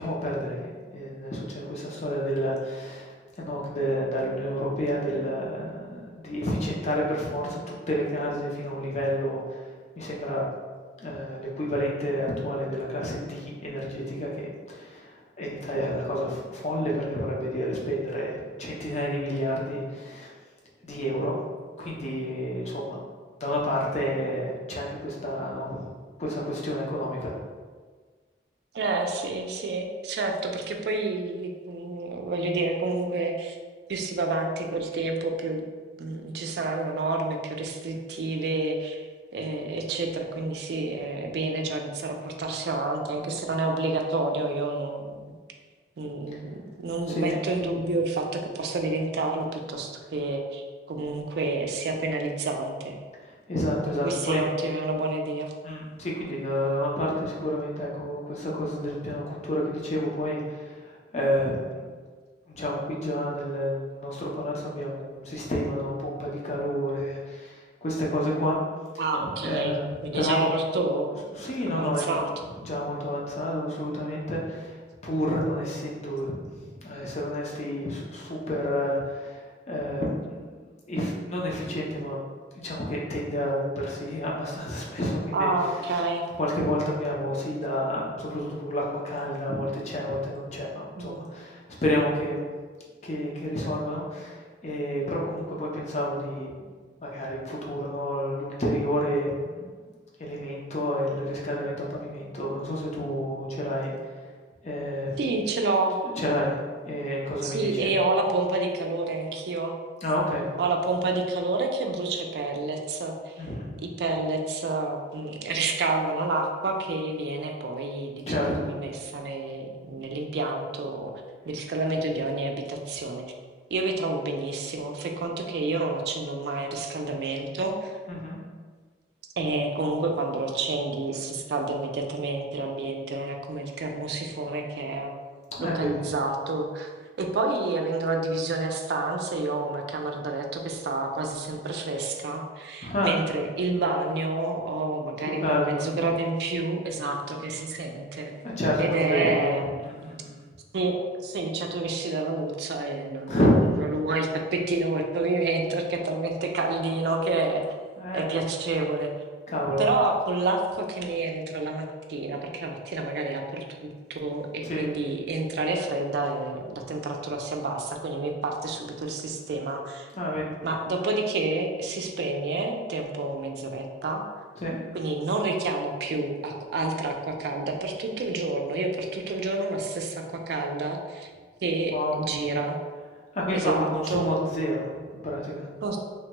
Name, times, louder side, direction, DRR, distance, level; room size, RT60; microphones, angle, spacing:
voice 1, 0.0-10.5 11.0-20.3 20.8-21.4 21.8-23.0 23.4-25.9 26.2-27.3 46.3-46.4 47.1-47.4 53.2-54.5 55.6-61.9 62.5-68.6 69.2-70.5 71.3-72.3 72.6-82.2 82.5-86.1 86.4-92.5 93.0-96.5 97.0-99.7 100.2-104.2 104.6-105.4 106.0-106.6 106.9-107.9 110.0-110.5 113.4-113.8 118.3-118.7 128.1-128.4 135.5-136.1 142.8-143.2 145.2-145.9 148.4-150.3 153.3-153.5 158.0-158.4 159.5-159.8 164.6-164.9 170.1-170.6 174.5-174.8 181.8-182.3 183.3-185.7, equal, 40° left, -3 dB, 0.5 m, -30 dB
voice 2, 28.7-33.6 33.9-35.7 36.0-39.0 39.3-45.3 46.0-46.5 46.8-53.0 54.0-55.5 69.0-69.7 70.0-71.1 71.7-72.3 85.3-86.2 91.0-91.2 105.2-106.0 107.4-109.8 110.6-113.1 114.0-121.1 121.5-123.2 123.7-127.9 129.4-135.1 135.6-136.9 137.2-148.3 148.8-149.7 150.7-153.4 153.9-157.6 158.1-159.1 159.8-170.1 170.6-174.3 174.9-181.3 181.6-182.8 183.5-184.3 185.8-186.0, right 2 dB, 65° right, 3 dB, 0.4 m, -29 dB
3.2 x 2.2 x 2.9 m, 1.5 s
head